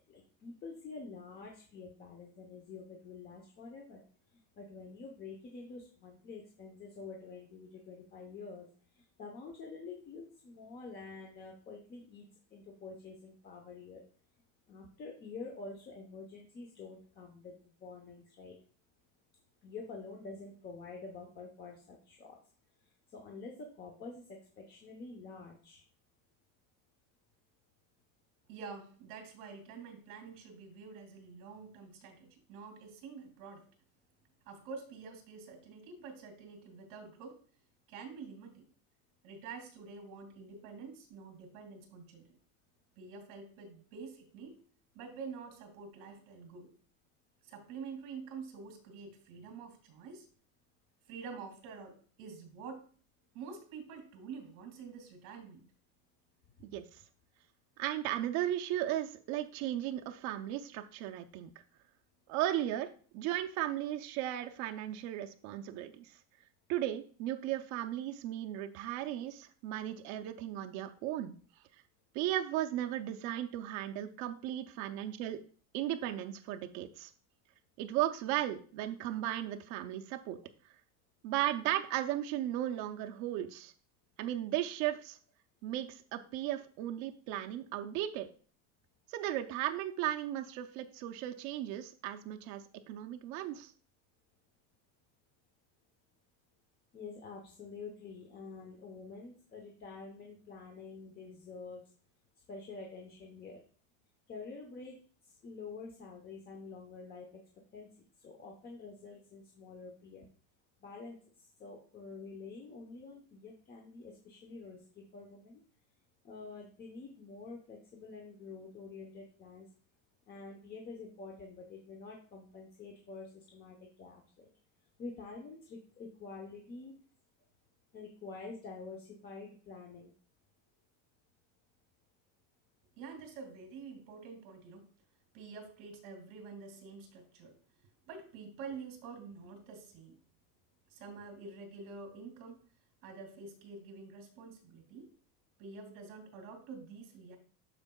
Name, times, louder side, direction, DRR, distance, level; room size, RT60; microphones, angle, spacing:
voice 1, 0.1-4.0 4.3-8.6 8.9-12.2 12.5-14.0 14.7-18.6 19.6-22.4 23.1-24.2 24.6-25.8 96.9-101.8 102.5-103.6 104.3-105.0 105.3-107.3 107.7-107.9 108.2-110.2 110.8-115.6 116.2-119.7 120.3-124.5 125.0-126.9 127.9-130.1, left 4 dB, 25° left, 1 dB, 0.8 m, -48 dB
voice 2, 28.5-33.7 34.4-37.4 37.9-38.7 39.2-42.3 43.0-44.6 44.9-46.7 47.4-50.3 51.1-52.8 53.3-55.7 133.0-134.8 135.3-137.6 138.1-140.2 140.9-142.6 143.0-145.1 145.6-147.4, right 5 dB, 65° right, 5 dB, 2.3 m, -47 dB
voice 3, 56.6-57.0 57.8-61.5 62.3-66.2 66.7-71.3 72.1-75.4 75.7-77.1 77.8-80.4 81.2-83.7 84.2-85.2 85.6-88.3 89.1-93.7, right 13 dB, 45° right, 6 dB, 0.5 m, -36 dB
13.0 x 4.4 x 2.2 m, 0.43 s
cardioid pair, 170°, 39 cm